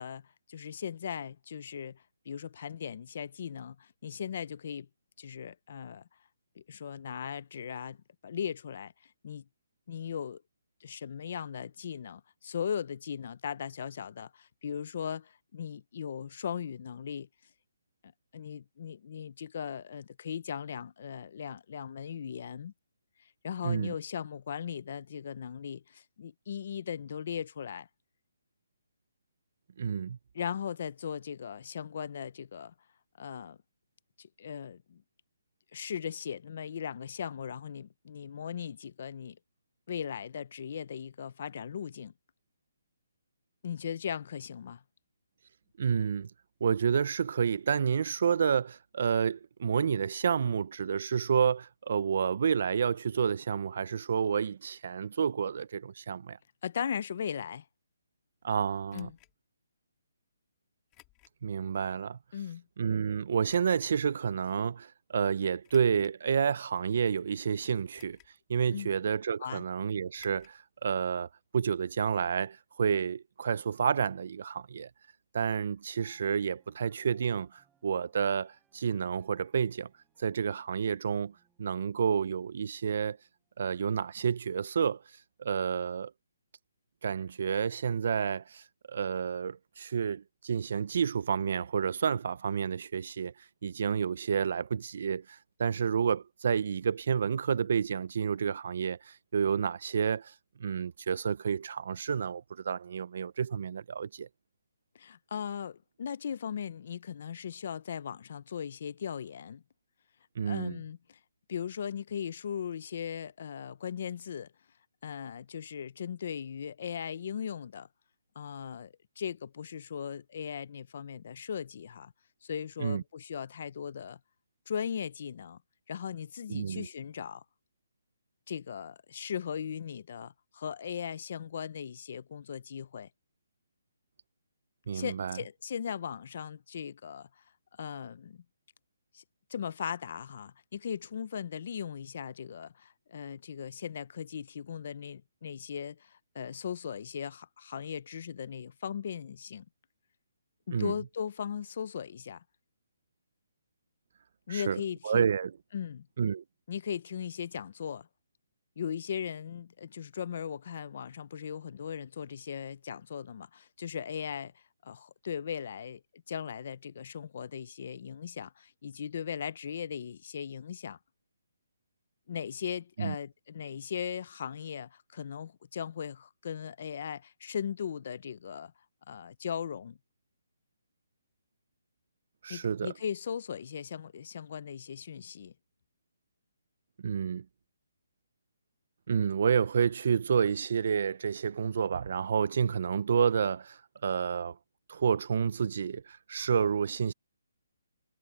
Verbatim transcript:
就是现在就是比如说盘点一下技能，你现在就可以就是呃，比如说拿纸啊把列出来，你你有什么样的技能，所有的技能大大小小的，比如说你有双语能力，呃，你你你这个呃可以讲两呃两两门语言，然后你嗯，有项目管理的这个能力，你一一的你都列出来，嗯，然后再做这个相关的这个呃，这呃，试着写那么一两个项目，然后你你模拟几个你未来的职业的一个发展路径，你觉得这样可行吗？嗯，我觉得是可以，但您说的，呃，模拟的项目指的是说，呃，我未来要去做的项目，还是说我以前做过的这种项目呀？呃，当然是未来。啊。嗯明白了。嗯嗯，我现在其实可能，呃，也对 A I 行业有一些兴趣，因为嗯，觉得这可啊，能也是，呃，不久的将来会快速发展的一个行业。但其实也不太确定我的技能或者背景在这个行业中能够有一些，呃，有哪些角色。呃，感觉现在，呃，去进行技术方面或者算法方面的学习已经有些来不及。但是如果在以一个偏文科的背景进入这个行业，又有哪些，嗯，角色可以尝试呢？我不知道你有没有这方面的了解？呃，那这方面你可能是需要在网上做一些调研。嗯，嗯，比如说你可以输入一些呃关键字，呃，就是针对于 A I 应用的，呃，这个不是说 A I 那方面的设计哈，所以说嗯，不需要太多的专业技能，然后你自己去嗯，寻找这个适合于你的和 A I 相关的一些工作机会。现明白。现现在网上这个，嗯，这么发达哈，你可以充分的利用一下这个，呃，这个现代科技提供的那那些，呃，搜索一些行行业知识的那个方便性，你多嗯，多方搜索一下。你也可是，我也以听嗯，嗯，你可以听一些讲座，有一些人呃就是专门儿我看网上不是有很多人做这些讲座的嘛，就是 A I 呃后对未来将来的这个生活的一些影响，以及对未来职业的一些影响。哪些嗯，呃哪一些行业可能会将会和跟 A I 深度的这个呃交融？你是的。你可以搜索一些相关相关的一些讯息。嗯。嗯，我也会去做一系列这些工作吧，然后尽可能多的呃，扩充自己摄入信息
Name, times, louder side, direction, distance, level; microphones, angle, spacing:
voice 1, 0.0-4.9 5.2-6.1 6.6-8.0 8.2-9.4 9.9-10.4 10.8-17.3 18.3-22.7 23.4-27.9 30.3-32.7 33.2-33.6 34.2-35.0 35.7-39.4 39.9-42.1 43.6-44.8 56.6-57.7 58.9-59.1 62.3-62.6 68.7-68.9 69.4-69.6 104.9-109.6 110.4-111.2 111.5-114.5 115.0-117.9 118.4-122.1 122.4-124.2 124.7-125.6 125.9-127.4 128.5-133.1 134.9-137.3 137.8-138.4 139.1-139.2 139.5-149.7 150.7-152.4 154.5-155.2 155.7-156.1 156.7-158.1 158.8-166.0 166.3-171.0 172.3-178.7 179.1-180.0 182.5-185.5, left 8 dB, 40° left, 0.5 m, -38 dB
voice 2, 23.6-23.9 29.8-30.2 45.8-46.3 46.6-56.4 58.4-59.1 61.4-62.2 62.8-68.2 68.5-74.9 75.3-79.9 80.2-83.2 83.6-85.0 85.4-86.1 87.0-93.3 93.6-100.3 100.6-104.3 110.4-110.8 122.8-123.0 126.5-126.9 134.9-135.4 150.7-150.9 154.5-155.5 156.2-156.4 173.0-173.2 182.4-182.9 187.0-187.5 189.1-194.6 194.9-197.1, right 7 dB, 45° right, 0.5 m, -29 dB
sound 1, 58.9-59.3 60.9-61.4 62.0-62.1 63.5-63.9 65.6-66.2 66.8-66.9 68.0-68.4 68.7-68.8 70.1-70.6 70.9-71.0 71.2-71.3, left 21 dB, 15° left, 2.5 m, -61 dB
sound 2, 76.0-84.0, right 9 dB, 5° right, 7.5 m, -73 dB
hypercardioid pair, 175°, 0 cm